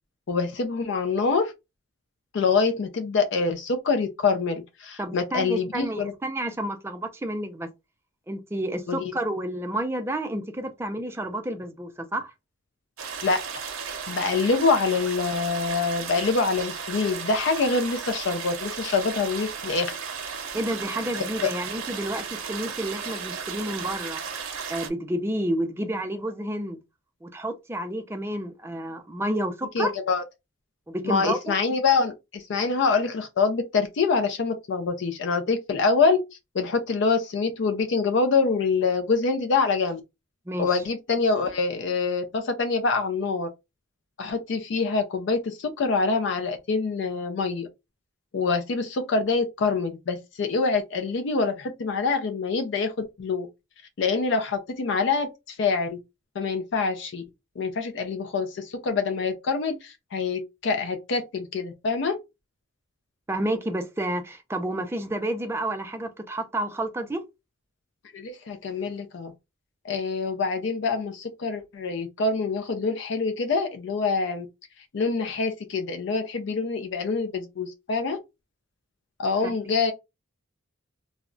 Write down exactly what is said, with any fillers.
وبسيبهم على النار لغاية ما تبدأ آه، السكر يتكرمل. طب ما استني تقلبيش استني ولا استني عشان ما اتلخبطش منك بس. انت تقولي. السكر والميه ده انت كده بتعملي شربات البسبوسه صح؟ لا، بقلبه على ال بقلبه على السميد. ده حاجة غير لسه الشربات. لسه الشربات هنضيف في الآخر. ايه ده، دي حاجه جديده. يعني انت دلوقتي السميد اللي احنا بنشتريه من بره آه بتجيبيه وتجيبي عليه جوز هند وتحطي عليه كمان آه ميه وسكر بيكنج باودر. وبيكنج ما باودر. اسمعيني بقى، اسمعيني هقول لك الخطوات بالترتيب علشان ما تتلخبطيش. انا قلت لك في الاول بنحط اللي هو السميد والبيكنج باودر والجوز هند ده على جنب، ماشي. واجيب تانية آه، آه، طاسة تانية بقى على النار، احط فيها كوباية السكر وعليها معلقتين آه، مية، واسيب السكر ده يتكرمل. بس اوعي تقلبي ولا تحطي معلقة غير ما يبدأ ياخد لون، لان لو حطيتي معلقة بتتفاعل، فما ينفعش ما ينفعش تقلبي خالص. السكر بدل ما يتكرمل هيتك... هتكتل كده، فاهمة؟ فهماكي بس آه، طب وما فيش زبادي بقى ولا حاجه بتتحط على الخلطه دي؟ انا لسه هكمل لك اهو. آه وبعدين بقى اما السكر يتكرمل وياخد لون حلو كده، اللي هو لون نحاسي كده، اللي هو تحبي لون يبقى لون البسبوسه، فاهمه؟ اقوم جاي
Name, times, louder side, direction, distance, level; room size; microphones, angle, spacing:
voice 1, 0.3-1.5 2.3-6.1 8.9-9.1 13.2-13.6 14.1-20.0 29.7-30.2 31.0-36.2 36.5-40.0 40.6-43.5 44.2-47.7 48.3-53.5 54.0-56.0 56.4-57.2 57.6-62.2 68.1-69.3 69.8-74.5 74.8-78.2 79.2-79.9, left 4 dB, 60° left, 0.4 m, -25 dB
voice 2, 5.0-7.7 8.3-12.3 20.5-24.2 24.7-26.8 27.2-29.9 30.9-31.5 40.5-40.7 63.3-67.2 79.4-79.5, right 1 dB, 10° right, 0.4 m, -30 dB
Stream hybrid, 13.0-24.9, right 6 dB, 90° right, 0.6 m, -35 dB
2.3 x 2.0 x 3.6 m
head